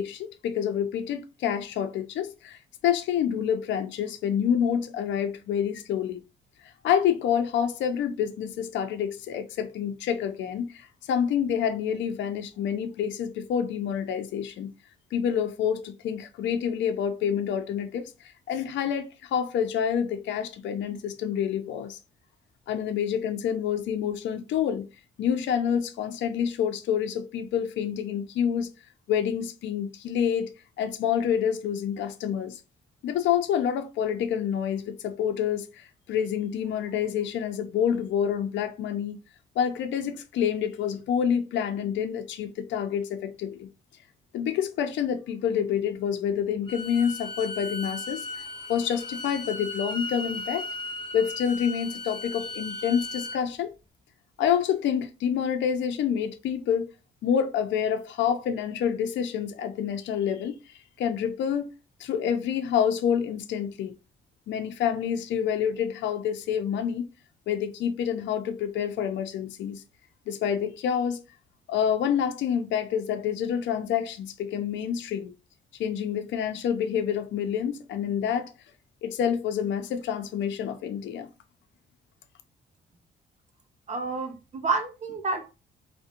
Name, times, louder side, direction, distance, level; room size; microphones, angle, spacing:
voice 1, 0.0-6.2 6.8-14.7 15.1-22.0 22.7-24.9 25.2-28.7 29.1-30.5 30.8-32.6 33.0-39.2 39.6-43.7 44.3-48.3 48.7-50.7 51.1-53.7 54.4-56.9 57.2-60.6 61.0-61.7 62.0-63.9 64.5-67.0 67.5-69.8 70.3-71.2 71.7-75.3 75.8-78.5 79.0-81.3, left 8 dB, 70° left, 0.4 m, -27 dB
Bowed string instrument, 46.7-53.4, left 2 dB, 25° left, 0.5 m, -36 dB
voice 2, 83.9-85.5, right 3 dB, 35° right, 0.6 m, -29 dB
2.4 x 2.1 x 2.7 m
cardioid pair, 90°, 20 cm